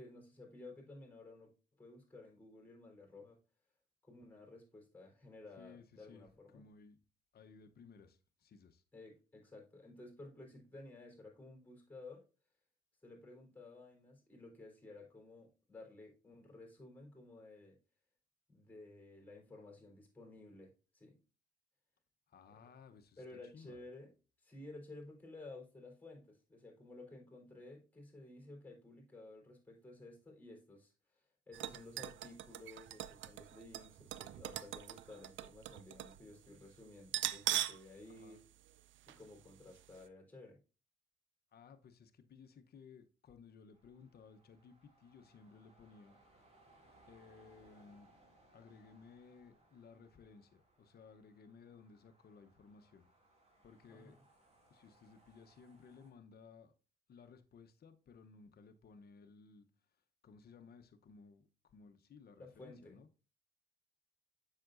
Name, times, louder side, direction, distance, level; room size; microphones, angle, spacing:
voice 1, 0.0-1.5 1.8-3.4 4.0-6.7 8.9-12.2 13.0-17.8 18.5-21.2 23.2-24.1 24.4-38.4 39.1-40.6 53.9-54.2 62.4-63.0, left 2 dB, 10° left, 4.0 m, -54 dB
voice 2, 5.6-6.3 6.5-7.0 7.3-8.8 22.3-23.8 38.1-38.4 41.5-46.2 47.1-48.1 48.5-53.1 53.6-54.2 54.7-56.7 57.1-59.7 60.2-63.1, left 5 dB, 55° left, 0.9 m, -59 dB
sound 1, 31.5-36.2 36.5-36.6 37.1-37.9 38.2-38.3 39.1-39.3 39.6-39.7, right 12 dB, 75° right, 0.5 m, -41 dB
sound 2, 43.7-56.1, right 1 dB, 30° right, 2.5 m, -68 dB
7.5 x 6.6 x 2.6 m
cardioid pair, 90°, 20 cm